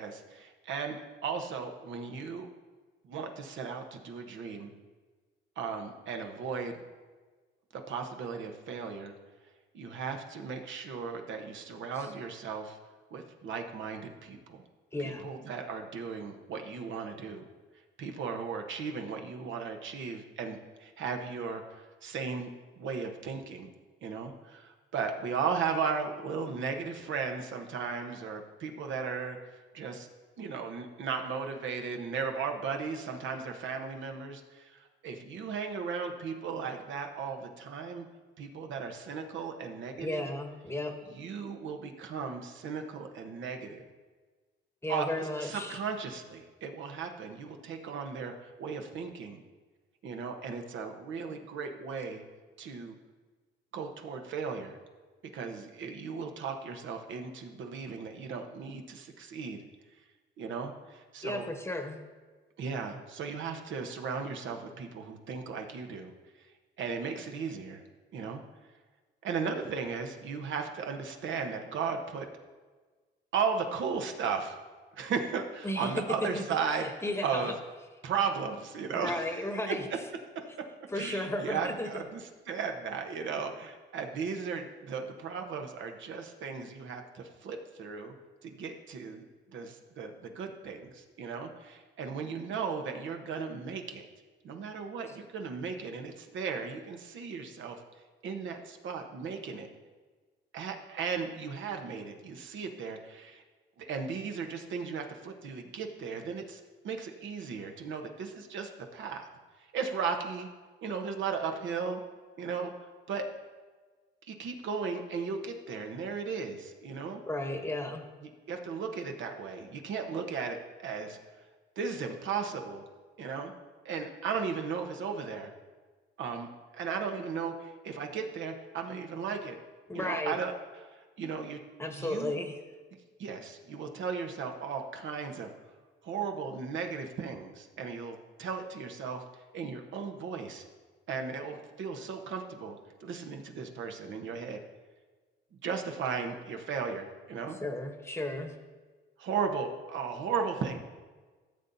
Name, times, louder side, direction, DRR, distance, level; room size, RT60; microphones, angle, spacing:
voice 1, 0.0-2.5 3.0-4.7 5.6-6.8 7.7-9.1 9.7-12.8 13.1-14.6 15.0-17.5 18.0-22.5 22.8-23.7 24.0-29.4 29.7-30.1 30.4-38.1 38.4-40.2 41.1-43.8 44.9-49.4 50.0-52.2 52.6-52.9 53.7-54.8 55.3-59.6 60.4-61.5 62.6-66.1 66.8-67.8 68.1-68.4 69.2-72.3 73.3-74.6 74.9-77.5 78.0-79.8 80.9-88.1 88.4-94.0 94.4-97.8 98.2-99.7 100.5-103.4 103.8-109.3 109.6-110.5 110.8-112.0 112.4-112.7 113.1-113.3 114.3-117.2 118.5-121.2 121.8-122.8 123.2-123.5 123.8-125.5 126.2-129.6 129.9-130.5 130.8-131.6 131.9-132.4 133.2-135.5 136.0-140.7 141.1-144.6 145.6-147.6 149.2-150.8, right 5 dB, 75° right, 4 dB, 1.0 m, -36 dB
voice 2, 14.9-15.3 40.0-40.9 44.8-45.8 61.2-62.0 75.6-76.0 76.8-77.5 78.9-79.9 80.9-82.0 117.3-118.0 129.9-130.3 131.8-132.6 147.6-148.6, left 1 dB, 15° left, 5 dB, 1.0 m, -34 dB
14.0 x 7.0 x 2.7 m, 1.4 s
cardioid pair, 90°, 20 cm